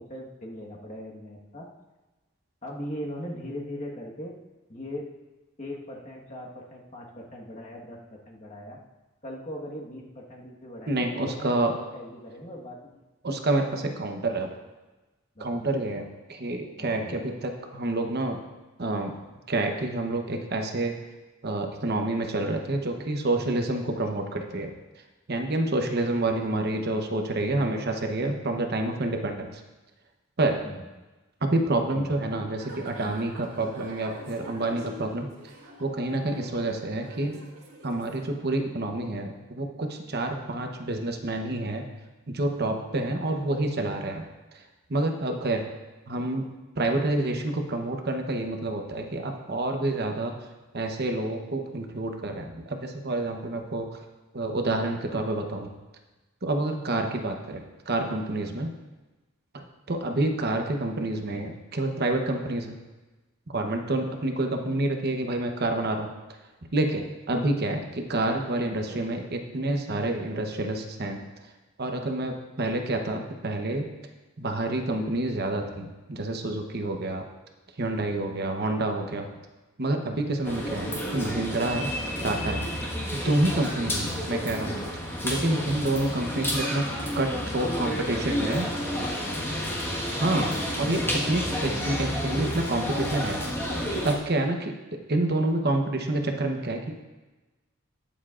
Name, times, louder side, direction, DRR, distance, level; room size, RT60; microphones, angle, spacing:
voice 1, 0.0-1.7 2.6-4.4 4.7-5.1 5.6-8.8 9.2-13.0 14.3-14.5 15.3-15.7 16.8-17.2 27.3-27.6 30.6-30.8 31.9-32.2 58.3-58.5 61.2-61.5 68.7-69.0 85.5-85.7 87.5-88.5, equal, 35° left, -2 dB, 1.4 m, -39 dB
voice 2, 10.9-11.8 13.2-14.5 15.4-18.4 18.8-19.1 19.5-21.0 21.4-24.7 25.3-29.6 30.4-30.6 31.4-35.3 35.8-37.3 37.8-41.8 42.3-44.3 44.9-45.7 46.1-46.5 46.8-50.3 50.7-54.0 54.3-55.7 56.4-58.7 59.5-62.8 63.5-66.1 66.7-71.2 71.8-73.9 74.4-77.3 77.8-79.3 79.8-81.9 82.2-86.9 87.2-88.7 90.1-93.4 93.9-97.0, right 2 dB, 50° right, 3 dB, 0.9 m, -28 dB
sound 1, 32.6-38.4, equal, 85° right, 1.8 m, -44 dB
sound 2, 80.4-94.1, equal, 10° left, 1.4 m, -30 dB
20.0 x 7.2 x 2.5 m, 1.2 s
head